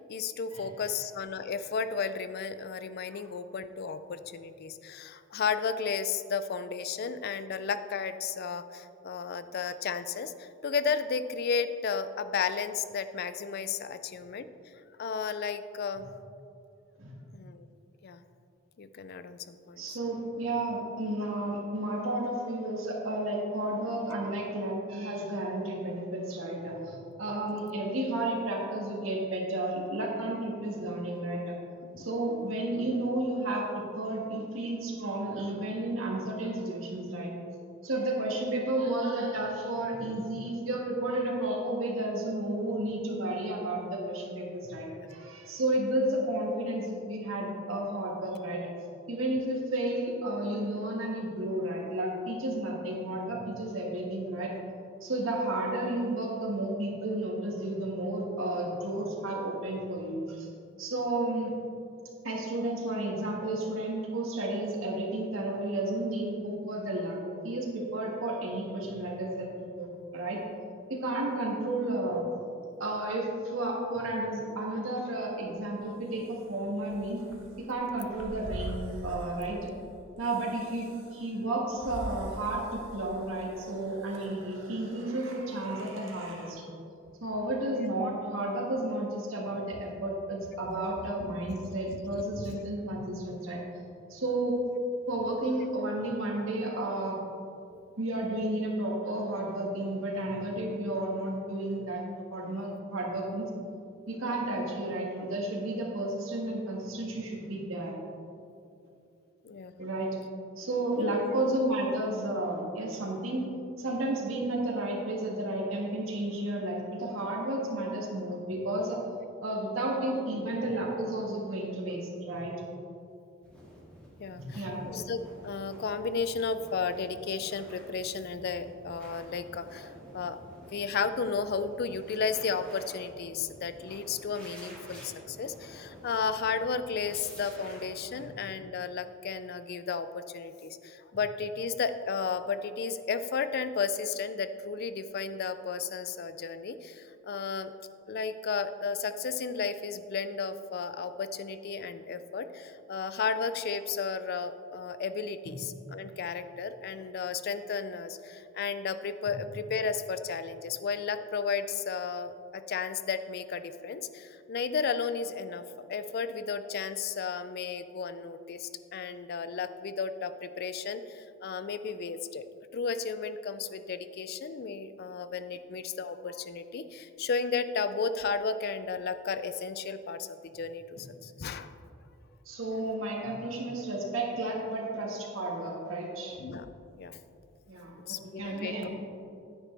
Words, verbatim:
is to focus on uh, effort while remi- uh, remaining open to opportunities. Hard work lays the foundation, and uh, luck adds uh, uh, the chances. Together, they create uh, a balance that maximize achievement. Uh, like, uh, mm, yeah, you can add on some points. So yeah, mm, uh, my point of view is uh, like hard work, unlike luck, has guaranteed benefits, right? Um, every hour you practice, you get better. Luck can't replace learning, right? So when you know you have prepared, you feel strong even in uncertain situations, right? So if the question paper was a tough or easy, if you're prepared in a proper way, there is no need to worry about the question papers, right? So it builds a confidence if we had a hard work, right? Even if you fail, uh, you learn and you grow, right? Luck teaches nothing, hard work teaches everything, right? So the harder you work, the more people notice you, the more uh, doors have opened for you. So um, as students, for an example, a student who studies everything thoroughly doesn't need hope for the luck. He is prepared for any question, like I said before, right? He can't control. Uh, uh, if uh, for an, another uh, example, if we take a farmer, means he can't control the rain, uh, right? Uh, but if he he works uh, hard to plow, right? So and he increases the chance of a harvest. So it is not hard work is not just about the effort; it's about a mindset, persistence, and consistency, right? So for working only one day, uh, we are doing in a proper hard working, but another day we are not doing that hard work. Hard work means we can't achieve, right? There should be the persistence and consistency should be there, Yeah. right? So luck also matters. Uh, yes, something sometimes being at the right place at the right time can change your life, but the hard work matters more because uh, without it, even the luck is also going to waste, right? Yeah, Yeah. it's the uh, combination of uh, dedication, preparation, and the uh, like. Uh, uh, we have to know how to utilize the opportunities that leads to a meaningful success. Uh, hard work lays the foundation, and uh, luck can uh, give the opportunities. But it is the uh, but it is effort and persistence that truly define the person's uh, journey. Uh, like uh, the success in life is blend of uh, opportunity and effort. Uh, hard work shapes our uh, uh, abilities and character, and uh, strengthen us, and uh, prepare, prepare us for challenges, while luck provides uh, a chance that make a difference. Neither alone is enough. Effort without chance uh, may go unnoticed, and uh, luck without uh, preparation uh, may be wasted. True achievement comes with dedication me, uh, when it meets the opportunity, showing that uh, both hard work and uh, luck are essential parts of the journey to success. So my conclusion is respect luck but trust hard work, right? Yeah, yeah. Yeah. It's Okay, been a can we great end? topic.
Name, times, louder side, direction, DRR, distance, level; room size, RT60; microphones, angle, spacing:
voice 1, 0.1-14.5 15.0-16.1 17.3-17.7 18.0-18.2 18.8-20.0 31.8-32.0 91.2-91.3 91.6-91.7 92.4-92.6 109.4-109.8 111.0-111.2 124.2-130.4 130.7-147.7 148.1-165.6 165.9-172.5 172.7-181.7 186.4-187.2 188.1-188.9, left 5 dB, 50° left, 12 dB, 0.4 m, -33 dB
voice 2, 19.8-31.5 32.0-37.3 37.8-48.6 49.1-54.5 55.0-60.5 60.8-61.5 62.2-67.2 67.4-69.5 69.8-69.9 70.1-70.4 70.9-72.2 72.8-77.2 77.7-79.7 80.2-86.6 87.2-93.6 94.1-94.6 95.1-97.2 98.0-102.0 102.3-103.5 104.1-107.9 109.8-110.1 110.6-113.4 113.8-119.0 119.4-122.5 124.5-125.0 138.1-138.2 182.5-186.4 187.7-187.9 188.4-188.8, right 1 dB, 90° right, -2 dB, 1.8 m, -32 dB
sound 1, 75.5-86.5, right 1 dB, 70° right, 1.4 m, -44 dB
sound 2, 123.4-138.2, equal, 5° left, 1.9 m, -50 dB
9.8 x 9.1 x 3.4 m, 2.6 s
head